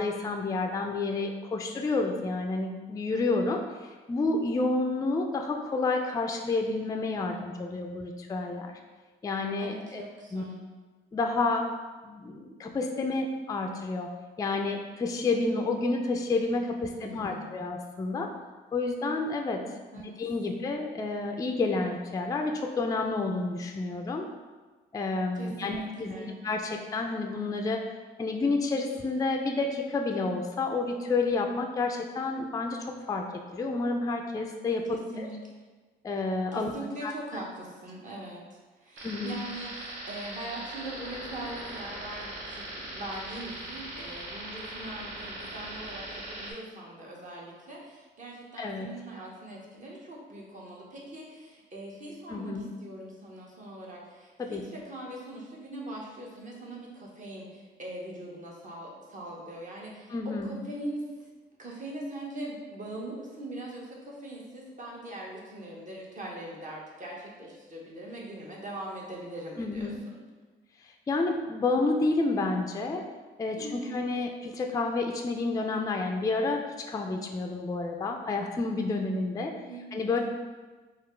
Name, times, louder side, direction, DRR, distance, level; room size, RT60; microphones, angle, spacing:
voice 1, 0.0-8.8 9.2-10.0 10.3-10.5 11.1-11.7 12.0-14.1 14.4-18.3 18.7-19.6 20.2-24.2 24.9-27.8 28.2-35.3 36.0-36.7 37.0-37.1 39.0-39.3 48.6-48.9 52.3-52.7 54.4-54.6 60.1-60.6 69.6-70.0 71.1-73.0 73.4-76.6 76.9-79.5 79.9-80.2, left 3 dB, 20° left, 3 dB, 0.3 m, -30 dB
voice 2, 9.6-10.6 17.0-17.5 19.9-20.1 20.5-20.6 25.4-26.3 34.9-35.4 36.5-38.4 38.8-52.5 52.8-60.1 60.4-61.0 61.6-70.2 73.6-74.1 79.7-80.2, right 1 dB, 40° right, -3 dB, 1.0 m, -41 dB
sound 1, 39.0-46.5, right 1 dB, 70° right, 0.8 m, -40 dB
4.1 x 2.4 x 3.2 m, 1.3 s
cardioid pair, 90°, 20 cm